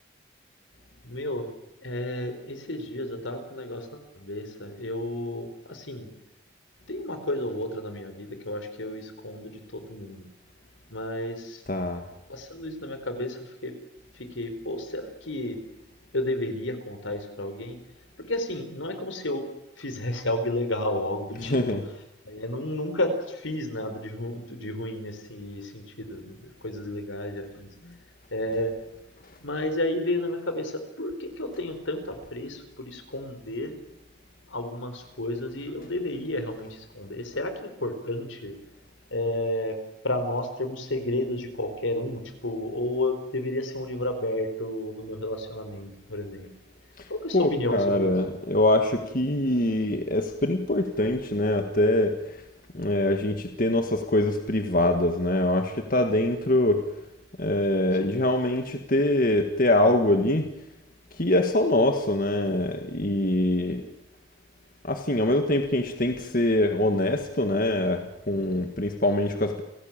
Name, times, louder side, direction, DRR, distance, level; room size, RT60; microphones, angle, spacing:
voice 1, 1.0-1.5 1.8-6.1 6.9-10.3 10.9-11.6 12.3-13.7 14.2-15.6 16.1-17.8 18.2-19.5 19.8-21.6 22.2-27.7 28.3-28.7 29.4-33.7 34.5-38.5 39.1-39.8 40.0-46.5 47.1-48.1 58.0-58.2, left 1 dB, 85° left, 8 dB, 4.6 m, -32 dB
voice 2, 11.7-12.0 21.4-21.8 27.8-27.9 47.0-47.1 47.3-52.4 52.7-56.8 57.4-60.5 61.1-63.8 64.8-69.6, left 1 dB, 45° left, 5 dB, 1.8 m, -24 dB
29.5 x 18.0 x 9.0 m, 0.90 s
head